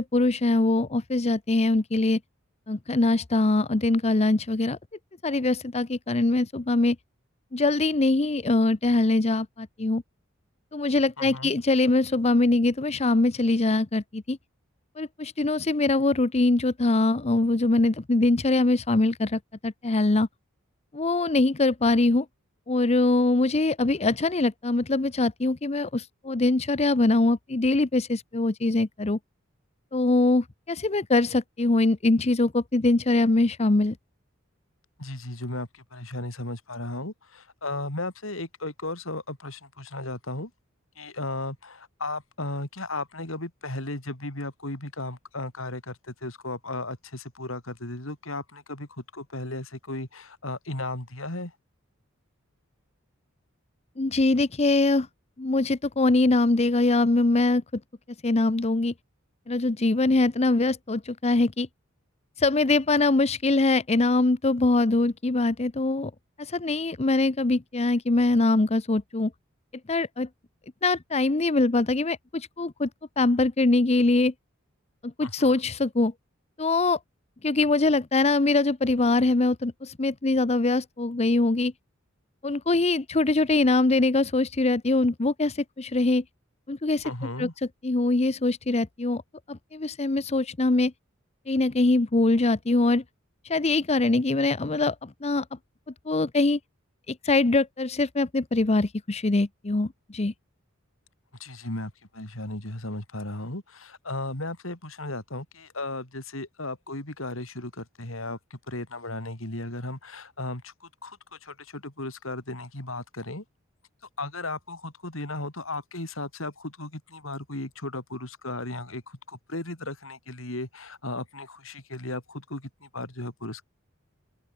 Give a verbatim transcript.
पुरुष हैं वो ऑफ़िस जाते हैं, उनके लिए अ, ख नाश्ता, दिन का लंच वग़ैरह इतनी सारी व्यस्तता के कारण मैं सुबह में जल्दी नहीं अ, टहलने जा पाती हूँ। तो मुझे लगता हाँ, है हाँ। कि चलिए मैं सुबह में नहीं गई तो मैं शाम में चली जाया करती थी। पर कुछ दिनों से मेरा वो रूटीन जो था अ, वो जो मैंने अपनी दिनचर्या में शामिल कर रखा था टहलना, वो नहीं कर पा रही हूँ। और अ, मुझे अभी अच्छा नहीं लगता, मतलब मैं चाहती हूँ कि मैं उसको दिनचर्या बनाऊँ, अपनी डेली बेसिस पे वो चीज़ें करूँ। तो कैसे मैं कर सकती हूँ इन इन चीज़ों को अपनी दिनचर्या में शामिल? जी, जी, जो मैं आपकी परेशानी समझ पा रहा हूँ। अ, मैं आपसे एक एक और सव अ, प्रश्न पूछना चाहता हूँ कि अ, आप अ, क्या आपने कभी पहले जभी भी आप कोई भी काम अ, कार्य करते थे उसको आप अ, अच्छे से पूरा करते थे, तो क्या आपने कभी खुद को पहले ऐसे कोई अ, इनाम दिया है? जी देखिए, मुझे तो कौन ही इनाम देगा, या मैं मैं खुद को कैसे इनाम दूँगी? मेरा जो जीवन है इतना व्यस्त हो चुका है कि समय दे पाना मुश्किल है, इनाम तो बहुत दूर की बात है। तो ऐसा नहीं मैंने कभी किया है कि मैं इनाम का सोचूँ। इतना अ, इतना टाइम नहीं मिल पाता कि मैं कुछ को खुद को पैम्पर करने के लिए अ, हुँ, कुछ हुँ। सोच सकूँ। तो क्योंकि मुझे लगता है ना, मेरा जो परिवार है मैं उतन उसमें इतनी ज़्यादा व्यस्त हो गई हूँ कि उनको ही छोटे-छोटे इनाम देने का सोचती रहती हूँ। उन वो कैसे खुश रहें, उनको कैसे हुँ, खुश रख हुँ। सकती हूँ, ये सोचती रहती हूँ। तो अपने विषय में सोचना मैं कहीं न कहीं भूल जाती हूँ, और शायद यही कारण है कि मैंने अ, मतलब अपना अप खुद को कहीं एक साइड रखकर सिर्फ़ मैं अपने परिवार की खुशी देखती हूँ। जी। जी, जी, मैं आपकी परेशानी जो है समझ पा रहा हूँ। अ, मैं आपसे ये पूछना चाहता हूँ कि अ, जैसे आप कोई भी कार्य शुरू करते हैं, आपकी प्रेरणा बढ़ाने के लिए अगर हम अ, च खुद खुद को छोटे-छोटे पुरस्कार देने की बात करें, तो अगर आपको खुद को देना हो, तो आपके हिसाब से आप खुद को कितनी बार कोई एक छोटा पुरस्कार या एक खुद को प्रेरित रखने के लिए अ, अपनी खुशी के लिए आप खुद को कितनी बार जो है पुरस्कार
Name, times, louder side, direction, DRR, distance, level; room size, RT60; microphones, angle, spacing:
voice 1, 0.0-2.2 2.7-4.8 5.2-7.0 7.5-10.0 10.7-14.4 15.0-20.3 20.9-22.3 22.7-29.2 29.9-34.0 54.0-55.1 55.4-57.8 58.2-58.9 59.5-61.7 62.4-66.1 66.4-69.3 69.9-70.3 70.8-72.9 73.2-74.3 75.0-76.1 76.6-77.0 77.4-81.7 82.4-86.2 86.7-87.0 87.4-87.5 87.8-89.2 89.5-90.9 91.5-93.0 93.4-95.4 96.1-96.6 97.1-100.3, left 2 dB, 30° left, 0.7 m, -23 dB
voice 2, 11.2-11.6 35.0-40.5 41.0-51.6 75.2-75.6 87.0-87.5 101.4-113.4 114.2-123.6, left 2 dB, 80° left, 5.5 m, -35 dB
open air
head